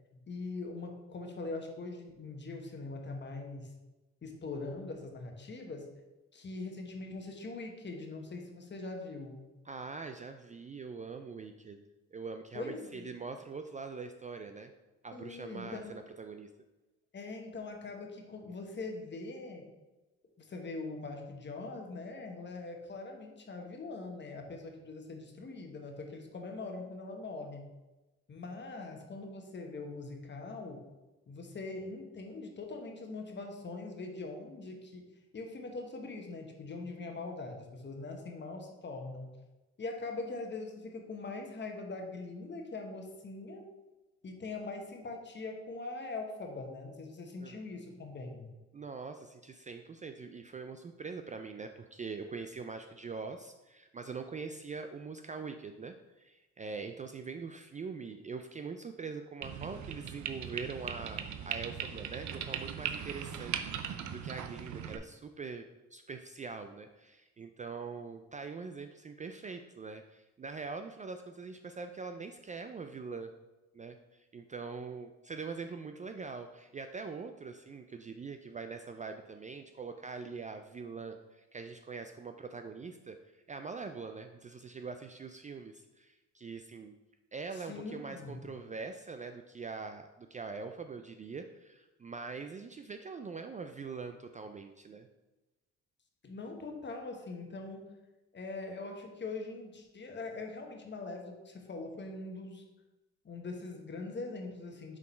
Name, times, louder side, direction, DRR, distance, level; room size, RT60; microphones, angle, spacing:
voice 1, 0.3-3.7 4.2-5.9 6.3-9.5 12.5-13.1 15.1-15.9 17.1-19.7 20.4-27.7 28.3-30.8 31.3-35.0 35.3-39.4 39.8-43.6 44.2-48.5 87.5-88.5 96.2-97.8 98.3-102.6 103.2-105.0, left 3 dB, 35° left, 3 dB, 1.1 m, -42 dB
voice 2, 9.6-11.8 12.1-14.7 15.0-16.5 47.4-47.6 48.7-73.3 73.7-87.0 87.3-95.1, right 4 dB, 25° right, 7 dB, 0.3 m, -43 dB
sound 1, 59.4-65.0, right 9 dB, 70° right, 0.6 m, -39 dB
6.1 x 3.8 x 4.3 m, 1.1 s
cardioid pair, 90°, 30 cm